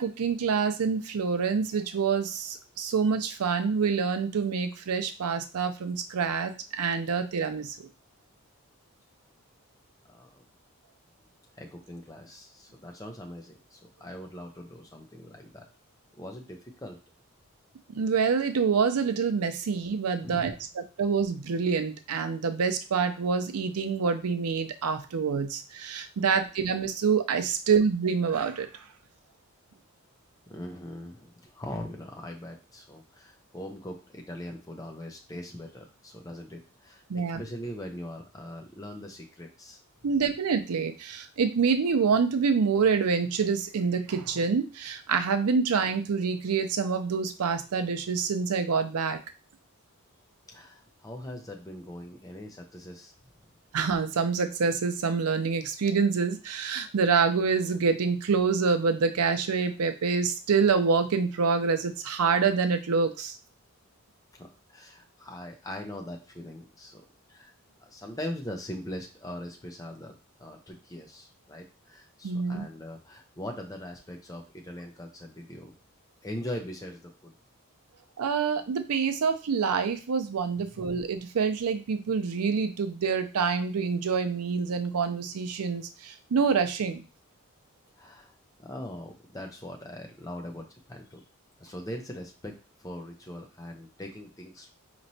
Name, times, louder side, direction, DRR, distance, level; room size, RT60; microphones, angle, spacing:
voice 1, 0.0-7.7 18.0-28.7 37.1-37.4 40.0-49.2 53.7-63.4 72.2-72.6 78.2-87.0, right 5 dB, 85° right, 8 dB, 0.5 m, -26 dB
voice 2, 10.0-10.5 11.6-15.7 16.1-17.0 20.2-20.5 26.2-26.4 30.5-39.8 50.5-53.1 64.3-67.5 67.8-70.1 70.4-75.7 76.2-77.3 88.0-91.2 91.6-94.7, left 1 dB, 15° left, 3 dB, 0.5 m, -41 dB
4.3 x 3.0 x 2.7 m, 0.32 s
head